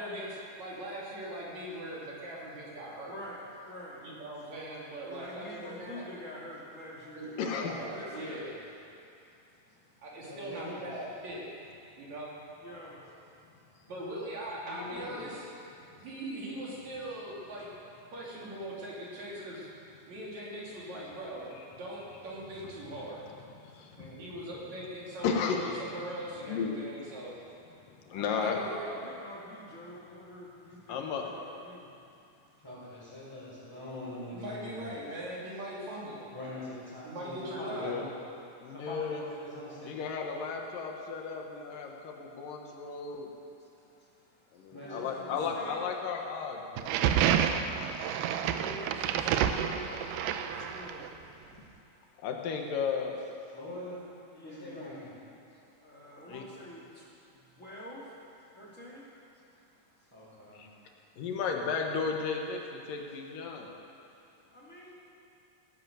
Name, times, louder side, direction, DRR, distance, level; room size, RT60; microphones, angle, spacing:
voice 1, 0.0-3.1 4.0-6.1 7.0-8.5 10.0-11.5 12.0-12.3 13.9-15.4 16.0-17.7 18.1-19.7 20.1-23.2 24.0-27.4 28.2-29.0 34.3-36.2 37.0-38.0, right 1 dB, 55° right, -5 dB, 4.1 m, -40 dB
voice 2, 3.0-4.1 5.0-8.5 9.0-10.0 11.9-12.1 12.6-13.9 15.8-16.1 20.0-20.1 23.5-24.2 27.7-32.7 38.5-38.7 41.8-45.8 46.9-52.3 53.5-53.6 54.3-54.9 55.4-61.3 62.8-62.9 63.5-65.0, equal, 25° left, -4 dB, 2.2 m, -50 dB
voice 3, 7.4-7.7 21.6-21.7 23.6-24.2 25.2-25.7 26.4-26.8 28.1-28.6 30.9-31.2 37.7-38.1 38.6-39.2 39.8-43.3 44.5-47.0 52.2-53.2 56.3-56.4 60.5-60.7 61.2-63.7, left 5 dB, 75° left, 2 dB, 3.0 m, -34 dB
voice 4, 10.3-10.8 14.6-15.3 32.6-34.9 36.3-38.1 38.9-40.0 44.7-45.4 53.5-54.0 54.4-55.1 60.1-60.6, left 1 dB, 5° left, -12 dB, 4.6 m, -43 dB
sound 1, 46.8-51.1, right 9 dB, 80° right, 2.3 m, -29 dB
17.0 x 11.0 x 7.7 m, 2.6 s
omnidirectional pair, 3.9 m